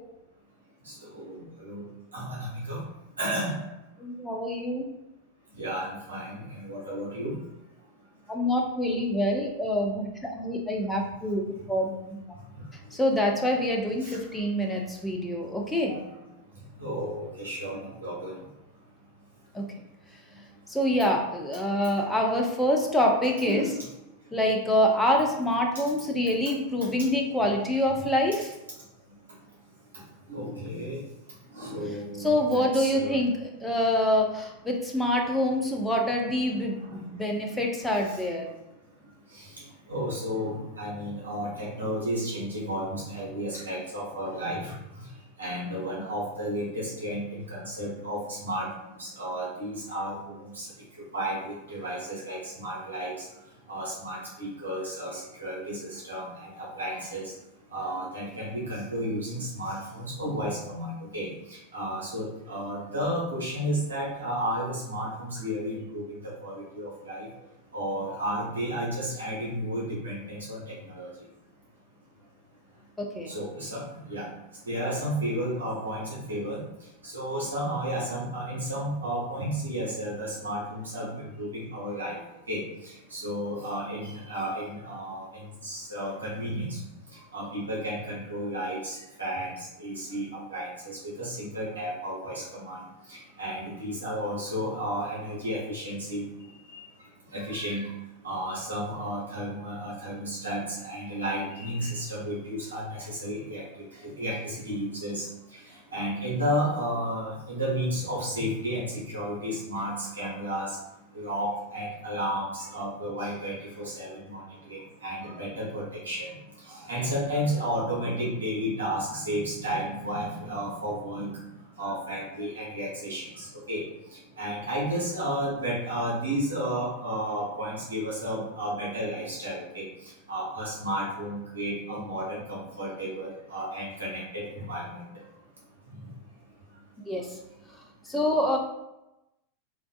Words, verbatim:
So, hello, uh, Anamika. How are you? Yeah, I'm fine. And what about you? I'm not really well, uh, but I, I have to record some. So that's why we are doing fifteen minutes video. Okay. Oh, okay, sure, no problem. Okay. So yeah, uh, our first topic is like, uh, are smart homes really improving the quality of life? Okay, so So what do let's. you Uh, think, uh, with smart homes? What are the b- benefits are there? oh, so I mean, uh, technology is changing almost every aspects of our life, and one of the latest trend in concept of smart homes. Uh, these are homes equipped with devices like smart lights, uh, smart speakers, uh, security system, and appliances uh, that can be controlled using smartphones or voice command. Okay, uh, so uh, the question is that uh, are the smart homes really improving the quality of life, or are they are just adding more dependence on technology? Okay. So, so yeah, there are some favor uh, points in favor. So some uh, yeah some uh, in some uh, points, yes, uh, the smart homes are improving our life. Okay, so uh, in uh, in uh, in uh, convenience, uh, people can control lights, fans, A C, appliances with a single tap or voice command, and these are also uh, energy efficiency efficient. Uh, some uh, therm- uh, thermostats and lighting system reduce unnecessary electric- electricity uses. And in the uh, in the means of safety and security, smart cameras, lock and alarms uh, provide twenty-four seven monitoring and better protection. And sometimes automatic daily task saves time for uh, for work, uh, family, and relaxations. Okay, and I guess uh, but uh, these uh, uh, points give us a, a better lifestyle. Okay, uh, a smart home create a modern, comfortable, uh, and connected environment. Yes. So, uh,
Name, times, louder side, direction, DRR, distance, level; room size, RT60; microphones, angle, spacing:
voice 1, 0.8-1.8 2.1-2.8 3.2-3.6 5.5-7.4 14.0-14.2 15.9-16.0 16.8-18.4 23.4-23.8 30.3-31.0 31.5-33.2 33.8-34.0 36.5-36.6 36.8-37.0 38.1-38.2 39.3-39.5 39.9-44.7 45.4-50.7 51.1-53.2 53.7-57.3 57.7-60.9 61.1-67.3 67.7-71.1 73.3-74.3 74.7-76.6 77.0-82.2 82.5-86.8 87.1-92.8 93.1-96.3 97.3-97.9 98.2-105.3 105.9-110.8 111.1-116.3 116.7-121.3 121.8-123.8 124.4-129.8 130.3-135.0, equal, 75° right, -6 dB, 0.8 m, -32 dB
voice 2, 4.0-4.9 8.3-11.4 11.7-11.9 12.9-15.9 19.5-19.7 20.7-23.6 24.3-28.5 32.2-38.5 73.0-73.3 137.1-137.3 138.1-138.6, left 1 dB, 5° left, 0 dB, 0.4 m, -26 dB
2.4 x 2.3 x 2.2 m, 0.92 s
figure-of-eight pair, 90°, 0 cm